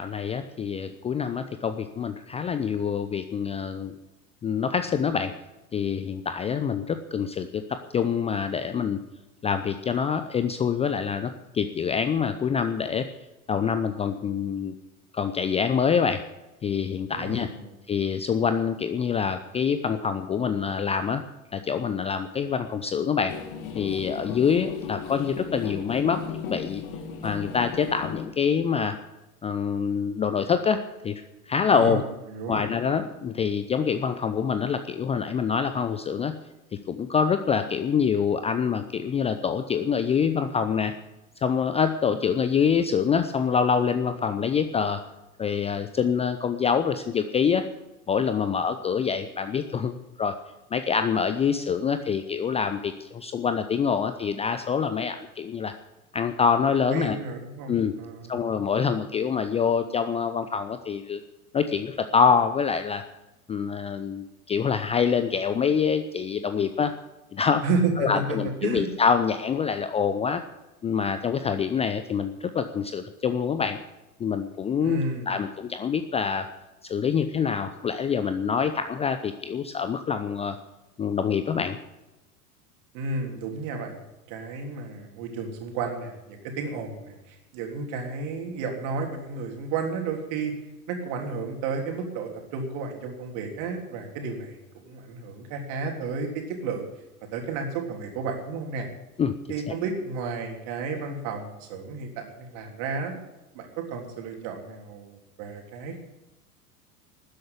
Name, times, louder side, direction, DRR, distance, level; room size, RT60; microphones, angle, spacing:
voice 1, 0.0-3.9 4.4-5.3 5.7-9.0 9.4-13.0 13.5-14.8 15.1-16.2 16.6-17.5 17.9-21.2 21.5-23.3 23.7-26.2 26.5-26.8 27.2-29.0 29.4-30.8 31.0-31.1 31.5-32.0 32.5-36.3 36.9-40.9 41.4-45.0 45.4-47.6 48.1-50.3 50.7-55.7 56.1-57.2 57.7-57.9 58.3-61.2 61.5-63.0 63.5-67.0 67.3-67.6 68.0-70.4 70.8-73.8 74.2-76.5 76.8-80.6 81.0-81.8 99.2-99.3 99.7-99.8, left 6 dB, 15° left, 10 dB, 0.6 m, -25 dB
voice 2, 17.1-17.7 31.7-32.6 56.9-58.5 67.6-68.9 74.8-75.4 82.9-84.0 84.3-90.5 90.9-96.8 97.3-98.9 99.5-103.1 103.5-106.0, right 4 dB, 45° right, 3 dB, 3.5 m, -32 dB
sound 1, 23.3-28.3, left 7 dB, 40° left, 2.4 m, -36 dB
13.0 x 10.5 x 8.3 m, 0.99 s
figure-of-eight pair, 85°, 45 cm